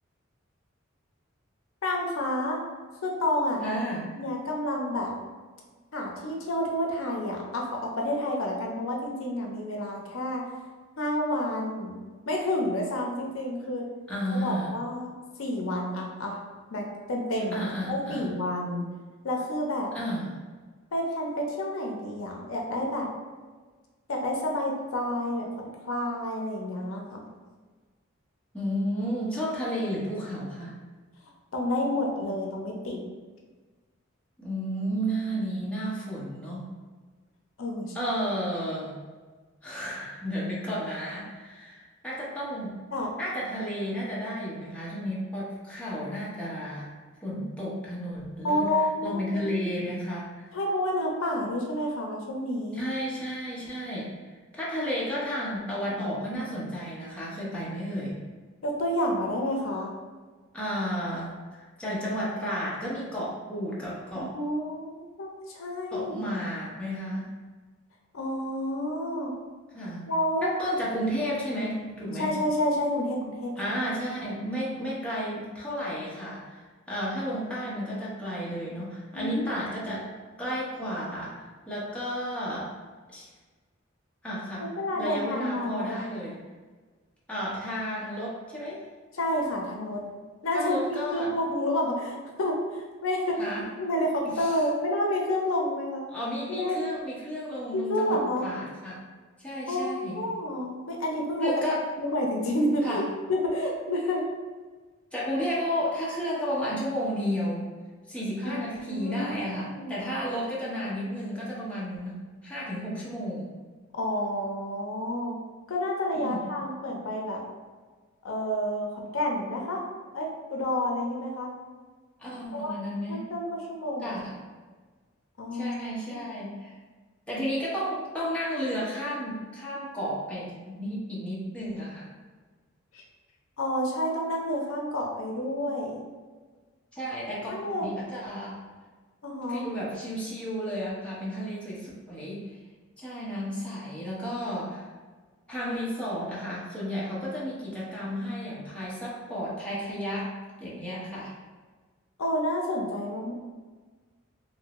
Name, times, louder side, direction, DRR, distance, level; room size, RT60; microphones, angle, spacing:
voice 1, 1.8-2.6 3.0-3.6 4.2-5.1 5.9-10.5 11.0-12.0 12.3-13.9 14.3-15.1 15.4-16.4 16.7-17.6 17.9-18.9 19.2-19.9 20.9-23.1 24.1-27.2 31.5-33.0 37.6-38.2 42.9-43.1 48.4-49.6 50.5-52.8 58.6-59.9 64.1-66.3 68.1-69.3 70.1-70.5 72.2-73.6 79.1-79.5 84.6-85.9 89.1-90.0 90.4-90.8 91.1-93.4 93.8-96.1 96.5-96.8 97.7-98.5 99.7-101.5 102.0-103.0 103.3-104.2 108.4-109.9 113.9-115.3 115.7-117.4 118.2-119.8 120.1-121.5 122.5-122.7 123.1-124.1 125.4-125.8 126.1-126.3 132.9-133.0 133.6-136.0 137.5-137.9 139.2-139.7 152.2-153.3, left 1 dB, 75° left, 0 dB, 0.5 m, -29 dB
voice 2, 3.6-4.1 14.1-14.7 17.5-18.3 19.9-20.4 28.5-30.8 34.4-36.7 37.9-39.0 39.6-42.7 43.2-46.9 47.2-48.7 49.0-50.6 52.7-54.1 54.5-58.2 60.5-64.3 65.9-67.3 69.7-70.1 70.4-72.3 73.6-76.6 76.9-80.1 80.4-82.7 83.1-83.3 84.2-86.4 87.3-88.8 90.5-91.3 93.4-93.6 94.2-94.6 96.1-99.0 99.4-100.2 101.4-101.9 102.8-103.0 105.1-107.7 108.1-113.5 116.1-116.5 122.2-123.2 124.0-124.3 125.5-126.8 127.3-132.1 136.9-138.5 139.4-142.6 143.0-144.9 145.5-150.3 150.6-151.3, equal, 5° left, -8 dB, 0.8 m, -32 dB
3.1 x 2.6 x 2.9 m, 1.4 s
head